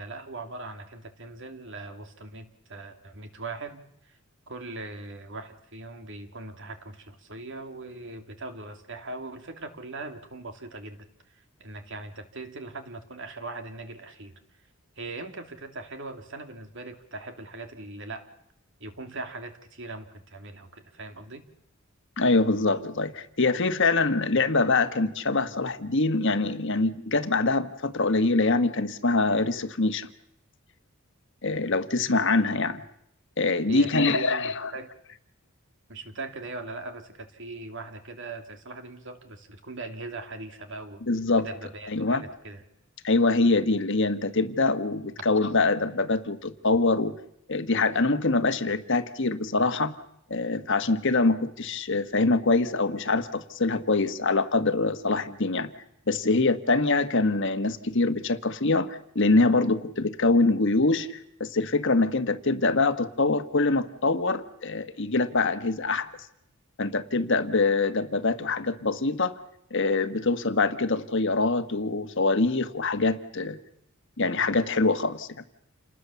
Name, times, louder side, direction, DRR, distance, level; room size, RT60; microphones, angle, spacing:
voice 1, 0.0-4.2 4.5-14.4 15.0-18.3 18.8-21.4 33.7-34.9 35.9-41.0 41.3-42.6 45.2-45.3, right 3 dB, 55° right, 7 dB, 2.5 m, -40 dB
voice 2, 22.2-30.1 31.4-32.8 33.4-34.7 41.1-41.5 41.9-42.2 43.0-47.1 47.5-50.0 50.3-55.7 56.1-66.1 66.8-69.3 69.7-73.6 74.2-75.3, left 3 dB, 55° left, 9 dB, 1.4 m, -24 dB
28.5 x 20.0 x 7.1 m, 0.76 s
head